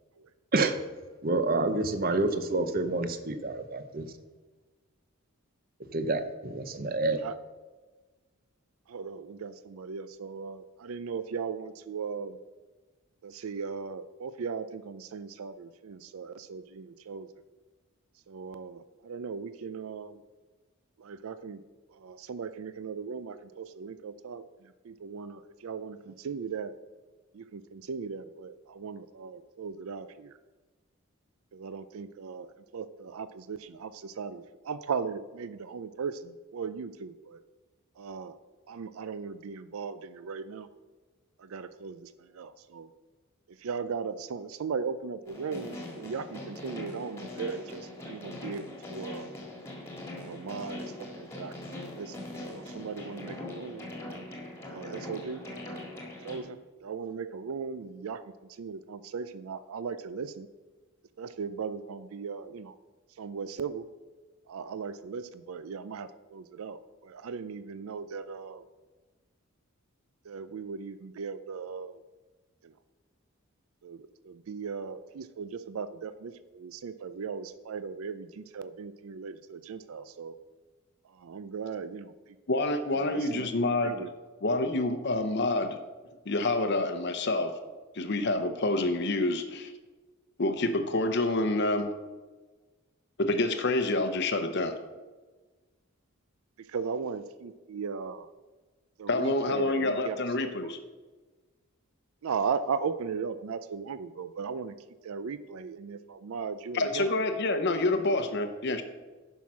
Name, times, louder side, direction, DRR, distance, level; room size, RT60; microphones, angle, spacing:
voice 1, 1.2-4.1 5.9-7.2, right 2 dB, 40° right, 10 dB, 0.7 m, -28 dB
voice 2, 8.9-12.4 13.2-17.3 18.3-20.2 21.0-21.6 21.9-26.7 27.3-30.4 31.5-37.4 38.0-38.4 38.7-40.7 41.4-42.9 43.5-49.4 50.2-51.5 51.9-52.2 52.5-53.9 54.6-55.4 56.2-60.5 61.2-62.8 63.2-63.9 64.5-68.6 70.2-72.0 72.6-72.7 73.8-80.4 81.1-82.1 82.5-82.6 83.0-83.4 83.8-84.1 96.6-98.3 99.0-100.7 102.2-104.7 105.0-107.2 108.0-108.1, right 5 dB, 75° right, 13 dB, 0.4 m, -38 dB
sound 1, 45.3-56.4, left 1 dB, 15° left, 1.7 m, -41 dB
voice 3, 82.5-84.1 84.4-85.8 86.3-87.6 87.9-89.7 90.4-92.0 93.2-94.8 99.1-100.8 106.7-108.8, left 2 dB, 50° left, 8 dB, 0.7 m, -27 dB
10.5 x 5.6 x 6.1 m, 1.3 s
head